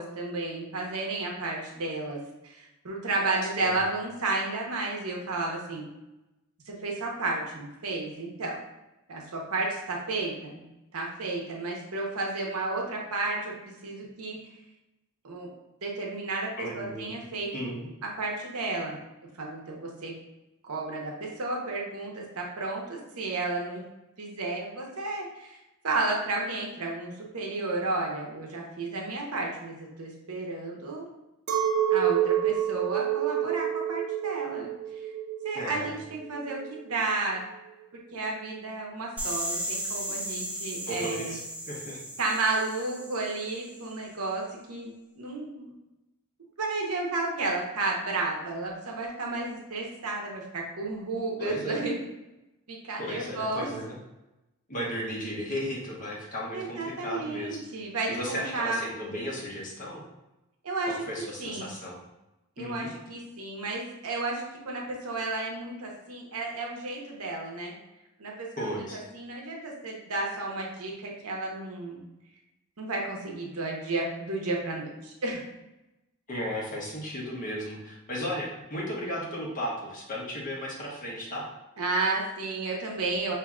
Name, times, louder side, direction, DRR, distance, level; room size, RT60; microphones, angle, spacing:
voice 1, 0.0-5.9 6.7-8.6 9.1-10.6 10.9-14.4 15.2-15.5 15.8-17.7 18.2-19.0 19.4-20.1 20.6-23.8 24.2-25.6 25.8-31.1 31.9-34.7 35.4-37.4 38.1-41.4 42.2-45.7 46.6-52.1 52.7-53.8 56.5-58.8 60.6-61.0 61.4-61.7 62.6-67.7 68.2-72.0 72.8-75.4 81.8-83.3, right 2 dB, 75° right, -1 dB, 0.9 m, -32 dB
voice 2, 16.6-17.1 17.5-17.9 35.5-35.9 40.9-41.4 41.7-42.0 51.4-51.9 53.0-53.9 54.7-57.6 58.1-60.0 61.1-62.0 62.6-62.9 68.6-69.0 76.3-81.4, equal, 40° left, -3 dB, 1.0 m, -35 dB
Chink clink, 31.5-36.9, right 10 dB, 50° right, 0.5 m, -28 dB
sound 1, 39.2-43.9, right 1 dB, 5° right, 0.6 m, -36 dB
5.6 x 2.8 x 2.4 m, 0.97 s
head